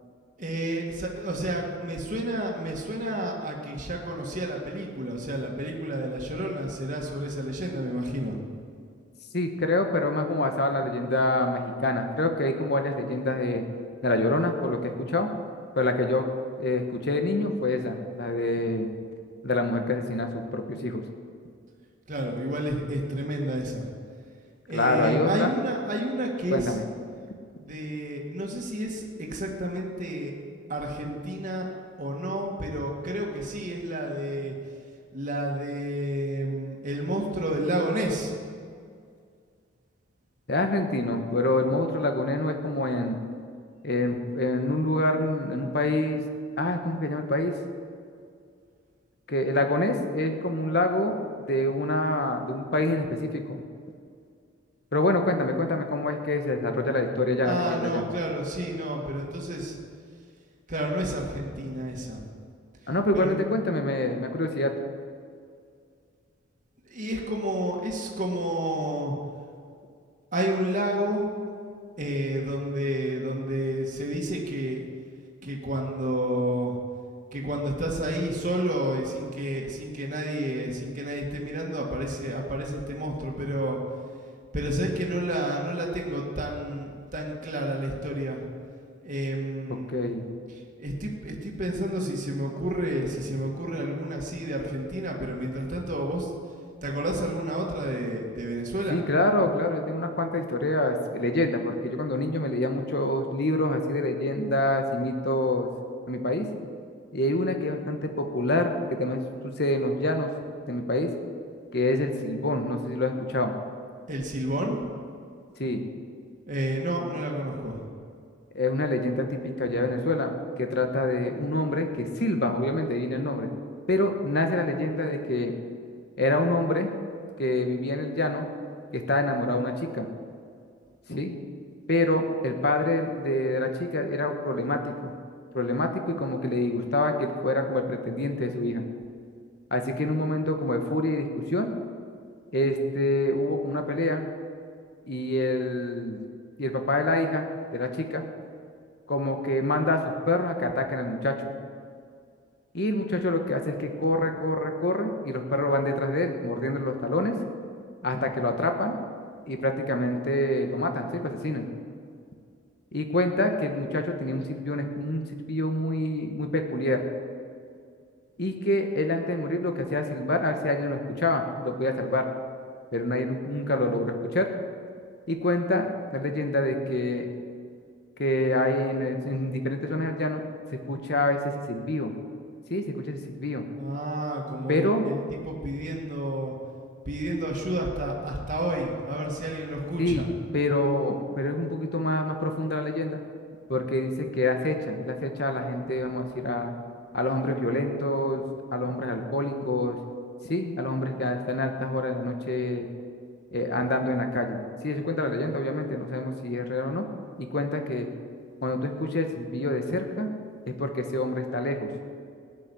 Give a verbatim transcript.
Eh, o sea, me suena, me suena a que ya conocía la película, o sea, la película de La Llorona será sobre esa leyenda, me imagino. Sí, creo, pero más como basado en la leyenda mexicana. Creo que hay como varias leyendas de, de La Llorona, por lo que he escuchado, pero la que yo eh, escuché de niño fue esa, la de, de la mujer que asesina a sus propios hijos. Claro, igual es, es tremenda esa. Claro, eh, hay, hay, una, hay una que Cuéntame. es de, no sé si es exactamente argentina o no, pero creo que sí, es la de, la de El monstruo del lago Ness. Es argentino, pero el monstruo lagunero es como en, en, en un lugar, en un país. Ah, ¿cómo se llama el país? Que el lago Ness es como un lago de, una, de un país en específico. Pero bueno, cuéntame, cuéntame cómo es que se desarrolla la historia ya. Ah, no, claro, sí, no, pero entonces, claro, no es Argentina esa. Ah, no, pero igualmente cuéntame, me, me da curiosidad. Y es como, es como... Hay un lago eh, donde, donde se dice que, que, cuando, que cuando estás ahí solo, eh, sin, que, sin, que nadie, sin que nadie esté mirando, aparece, aparece este monstruo, pero, pero sabes que no la, no la tengo tan, tan clara la historia. Eh, okay. estoy, estoy pensando si se me ocurre, si se me ocurre alguna así de Argentina, pero mientras tanto vos... ¿Te acordás alguna otra de, de Venezuela? Sí, claro, claro, yo tengo unas cuantas historias, leyendas, porque yo cuando niño me leía muchos libros así de leyendas y mitos de mi país, y hay una que es bastante popular, que también sucede en los llanos de mi país, que es el Silbón, no sé si lo has escuchado. ¿El Silbón? Sí. Eh, no, no la conozco. Es una leyenda típica ya de Venezuela, que trata de un hombre que silba, obviamente viene el nombre, pero nace la leyenda de que era un hombre que vivía en el llano, que estaba enamorado de una chica, ¿sí? Pero el padre de, de la chica era problemático, problemático y como que le disgustaba que fuera como el pretendiente de su hija. Así que en un momento como de furia y discusión, este, hubo una pelea y el, y el papá de la hija, de la chica, como que manda a sus perros a que ataquen al muchacho. Y el muchacho lo que hace es que corre, corre, corre y los perros van detrás de él, mordiendo los talones hasta que lo atrapan y prácticamente lo matan, ¿sí? Lo asesinan. Y cuenta que el muchacho tenía un silbido, un silbido muy, muy peculiar y que él antes de morir lo que hacía era silbar a ver si alguien lo escuchaba, lo podía salvar, pero nadie nunca lo logró escuchar. Y cuenta la leyenda de que, que hay en, en diferentes zonas del llano se escucha a veces ese silbido. Sí, se escucha ese silbido. Ah, como pero, el, el tipo pidiendo, pidiendo ayuda hasta, hasta hoy, a ver si alguien lo escucha. Sí, pero, pero es un poquito más, más profunda la leyenda, porque dice que acecha, acecha a la gente, vamos a decir, a, a los hombres violentos, a los hombres alcohólicos, sí, a los hombres que están a altas horas de la noche eh, andando en la calle. Sí, eso cuenta la leyenda, obviamente, no sabemos si es real o no, y cuenta que cuando tú escuches el silbido de cerca, es porque ese hombre está lejos.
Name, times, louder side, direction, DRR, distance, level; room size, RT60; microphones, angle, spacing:
voice 1, 0.4-8.4 22.1-23.9 24.7-26.8 27.6-30.4 30.7-31.7 32.0-34.6 35.1-38.3 57.4-59.8 60.7-62.2 63.1-63.4 66.9-69.1 70.3-71.2 72.0-74.8 75.4-76.7 77.3-83.8 84.5-88.4 89.0-90.0 90.8-96.3 96.8-99.0 114.1-114.8 116.5-117.8 183.8-186.5 187.1-190.3, right 1 dB, 40° right, -1 dB, 2.0 m, -30 dB
voice 2, 9.3-13.6 14.0-15.3 15.8-16.3 16.6-18.9 19.4-21.0 24.7-25.5 26.5-26.8 40.5-43.2 43.8-46.2 46.6-47.6 49.3-51.2 51.5-53.6 54.9-58.0 62.9-64.7 89.7-90.3 98.9-105.7 106.1-106.5 107.1-110.3 110.7-111.1 111.7-113.5 115.6-115.8 118.5-123.5 123.9-125.5 126.2-126.9 127.4-128.5 128.9-130.1 131.1-131.3 131.9-135.1 135.5-138.9 139.7-141.7 142.5-144.3 145.1-146.2 146.6-148.2 149.1-151.3 152.7-157.4 158.0-159.0 159.5-161.7 162.9-167.0 168.4-172.3 172.9-174.5 175.3-177.3 178.2-180.4 180.7-182.1 182.7-183.6 184.7-185.1 190.0-193.2 193.7-196.7 197.1-198.4 198.7-200.0 200.4-202.9 203.5-207.0 207.4-208.1 208.6-210.3 210.7-211.9, left 1 dB, 55° left, 6 dB, 1.4 m, -26 dB
16.5 x 6.6 x 10.0 m, 2.2 s
head